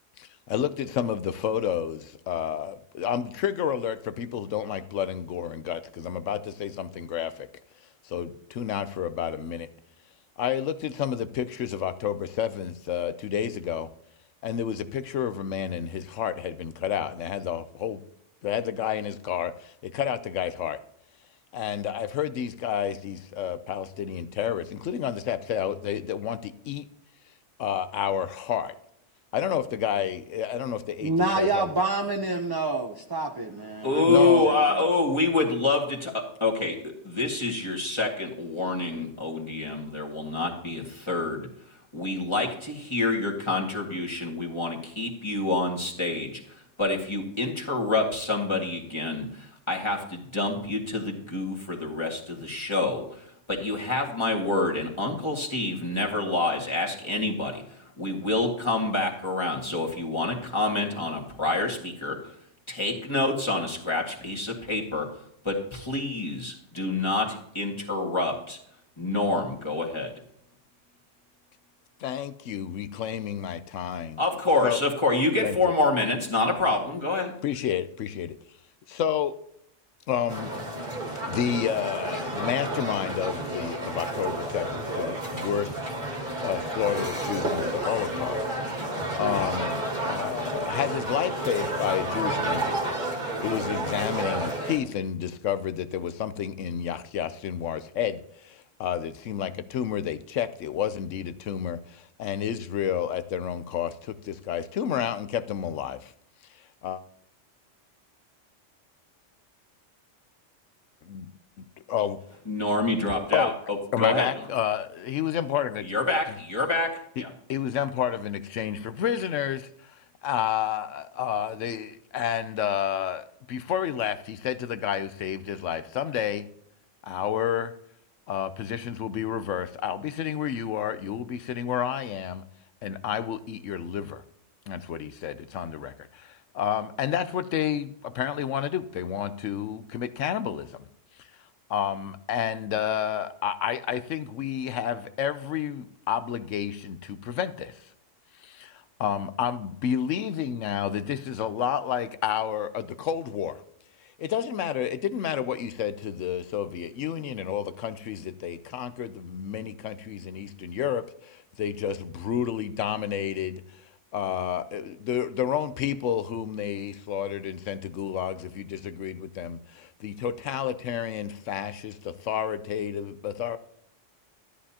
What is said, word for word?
I looked at some of the photos. Uh, I'm trigger alert for people who don't like blood and gore and guts because I'm about to say something graphic. So tune out for about a minute. I looked at some of the pictures of October seventh uh, two days ago, and there was a picture of a man and his heart had been cut out. And it had the whole, they had the guy in his car. They cut out the guy's heart. And I've heard these guys, these uh, Palestinian terrorists, including on this app, say oh, they, they want to eat uh, our heart. I don't know if the guy, I don't know if the... Nah, y'all bombing him, no. Stop it, man. Oh, no. uh, oh, we would love to... T okay, this is your second warning, O D M. There will not be a third. We like to hear your contribution. We want to keep you on stage. But if you interrupt somebody again, I have to dump you to the goo for the rest of the show. But you have my word, and Uncle Steve never lies. Ask anybody. We will come back around. So if you want to comment on a prior speaker, take notes on a scratch piece of paper, but please do not interrupt. Norm, go ahead. Thank you, reclaiming my time. Of course, so, of course. You get four more minutes, not a problem. Go ahead. Appreciate it, appreciate it. So, um, the uh, mastermind of, the, of October seventh, the worst uh, Florida shooting of the Holocaust, um, had his life saved by a Jewish scientist who was examining his teeth and discovered that there was something in Yahya Sinwar's head uh, that seemed like a tumor. They checked, it was indeed a tumor, and Israel, at their own cost, took this guy's tumor out and kept him alive. Uh, Oh, Norm, you dropped out. Oh, go ahead. Uh, he was then part of it. You're back. You're back. He, yeah. he was then part of an exchange for prisoners. Uh, uh, they and uh, before he left, he said to the guy who saved his life, "Someday, our uh, positions will be reversed. I'll be sitting where you are. You will be sitting where I am, and I will eat your liver." That's what he said. It's on the record, um, and that's what they apparently want to do. They want to commit cannibalism. Um, and uh, I, I think we have every obligation to prevent this. Um, I'm believing now that this is a lot like our uh, the Cold War. It doesn't matter. It didn't matter what you said to the Soviet Union and all the countries that they conquered, the many countries in Eastern Europe. They just brutally dominated uh, their, their own people, whom they slaughtered and sent to gulags if you disagreed with them. The totalitarian, fascist, authoritative, author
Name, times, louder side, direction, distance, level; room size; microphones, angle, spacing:
voice 1, 0.2-7.5 8.0-9.7 10.4-13.9 14.4-18.0 18.4-20.8 21.5-26.8 27.6-28.7 29.3-31.7 33.9-34.5 72.0-74.2 74.6-74.8 75.4-75.7 77.4-78.4 78.9-79.3 80.1-80.5 81.3-85.8 86.1-88.5 89.1-92.9 93.2-106.1 106.8-107.0 111.0-112.2 113.3-113.5 113.9-115.9 117.2-117.3 117.5-126.4 127.0-127.7 128.3-132.4 132.8-134.2 134.7-140.8 141.2-141.3 141.7-147.8 148.4-153.6 154.2-163.8 164.1-173.6, left 9 dB, 90° left, 1.0 m, -30 dB
voice 2, 31.0-34.8, right 2 dB, 25° right, 0.6 m, -28 dB
voice 3, 33.8-41.5 41.9-46.4 46.8-57.6 58.0-62.2 62.7-65.1 65.4-68.6 69.0-70.1 74.2-77.4 112.5-113.5 114.0-114.3 115.8-117.3, left 3 dB, 25° left, 1.8 m, -27 dB
sound 1, 80.3-94.8, right 1 dB, 40° right, 1.8 m, -31 dB
13.5 x 9.9 x 2.9 m
omnidirectional pair, 1.2 m